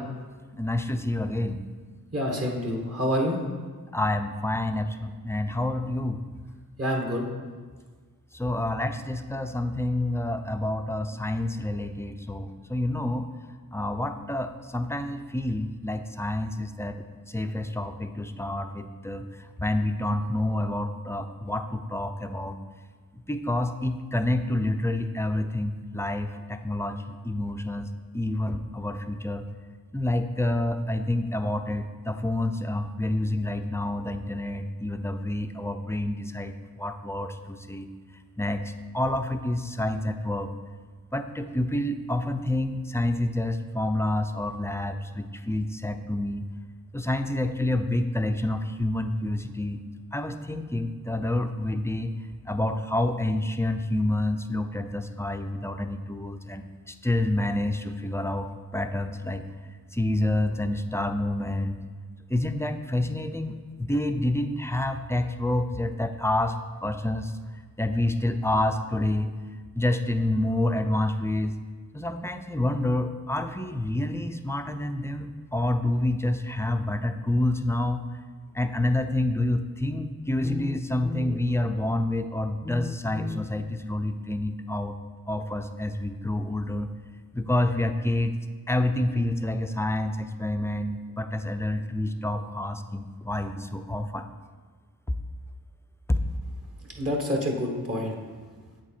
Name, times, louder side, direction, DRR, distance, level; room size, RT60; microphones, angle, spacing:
voice 1, 0.5-1.7 3.9-6.2 8.3-13.3 13.7-22.6 23.1-29.5 29.9-37.9 38.4-40.5 41.1-46.5 46.9-49.8 50.1-52.1 52.5-59.4 59.9-61.8 62.3-67.3 67.8-69.3 69.7-71.6 71.9-78.0 78.5-85.0 85.3-86.9 87.3-88.3 88.7-94.3 96.1-96.2, left 1 dB, 5° left, 8 dB, 0.4 m, -28 dB
voice 2, 2.1-3.4 6.8-7.2 96.9-98.2, equal, 40° right, 1 dB, 1.2 m, -27 dB
7.7 x 4.7 x 4.4 m, 1.5 s
cardioid pair, 45°, 37 cm